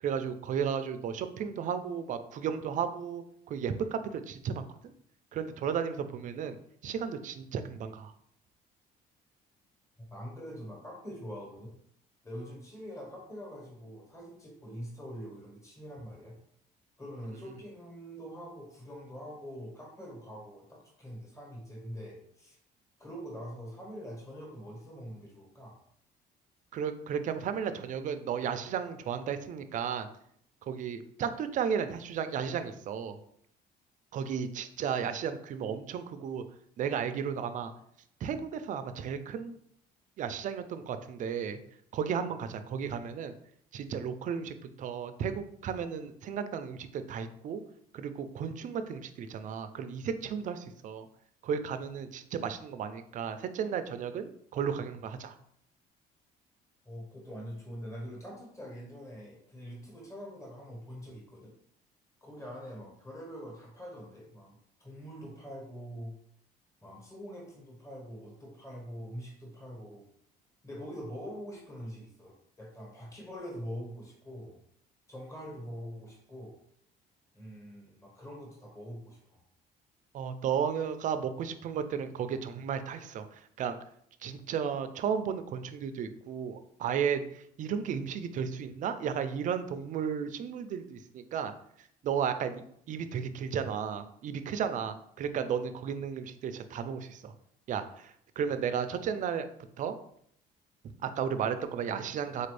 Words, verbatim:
그래가지고 거기 가가지고 뭐 쇼핑도 하고 막 구경도 하고 거기 예쁜 카페들 진짜 많거든. 그런데 돌아다니면서 보면은 시간도 진짜 금방 가. 안 그래도 나 카페 좋아하거든. 나 요즘 취미가 카페 가가지고 사진 찍고 인스타 올리고 이런 게 취미란 말이야. 그러면 음, 쇼핑도 하고 구경도 하고 카페도 가고 딱 좋겠는데 삼 일째. 근데 그러고 나서 삼 일 날 저녁은 어디서 먹는 게 좋을까? 그러, 그렇게 하면 삼 일날 저녁은 너 야시장 좋아한다 했으니까 거기 짜뚜짱이라는 야시장, 야시장이 있어. 거기 진짜 야시장 규모 엄청 크고 내가 알기로는 아마 태국에서 아마 제일 큰 야시장이었던 것 같은데 거기 한번 가자. 거기 가면은 진짜 로컬 음식부터 태국 하면은 생각나는 음식들 다 있고 그리고 곤충 같은 음식들 있잖아. 그리고 이색 체험도 할 수 있어. 거기 가면은 진짜 맛있는 거 많으니까 셋째 날 저녁은 걸로 가는 거 하자. 어, 그것도 완전 좋은데 나 그리고 짜짜짜 예전에 그냥 유튜브 찾아보다가 한번 본 적이 있거든. 거기 안에 막 별의별 걸 다 팔던데 막 동물도 팔고 막 수공예품도 팔고 옷도 팔고 음식도 팔고 근데 거기서 먹어보고 싶은 음식 있어. 약간 바퀴벌레도 먹어보고 싶고 정갈도 먹어보고 싶고 음 막 그런 것도 다 먹어보고 싶어. 어, 너가 먹고 싶은 것들은 거기에 정말 다 있어. 그러니까 진짜 처음 보는 곤충들도 있고 아예 이런 게 음식이 될 수 있나? 약간 이런 동물, 식물들도 있으니까 너 약간 이- 입이 되게 길잖아. 입이 크잖아. 그러니까 너는 거기 있는 음식들 진짜 다 먹을 수 있어. 야, 그러면 내가 첫째 날부터 아까 우리 말했던 거만 야시장 가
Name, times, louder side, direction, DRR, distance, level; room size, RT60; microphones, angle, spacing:
voice 1, 0.0-4.9 5.3-6.6 6.8-8.1 26.7-30.1 30.6-33.2 34.1-36.4 36.8-37.7 38.2-39.6 40.2-41.6 41.9-43.3 43.7-47.6 47.9-51.1 51.4-55.4 80.1-83.8 84.2-91.5 92.0-97.3 97.7-99.5 99.8-100.0 101.0-102.5, right 7 dB, 50° right, 10 dB, 0.4 m, -34 dB
voice 2, 10.1-11.7 12.2-16.4 17.0-22.6 23.0-25.7 56.8-61.5 62.2-66.2 66.8-70.1 70.6-74.6 75.1-76.6 77.3-79.4, equal, 20° left, -3 dB, 1.4 m, -44 dB
3.9 x 2.5 x 3.3 m, 0.68 s
cardioid pair, 110°, 17 cm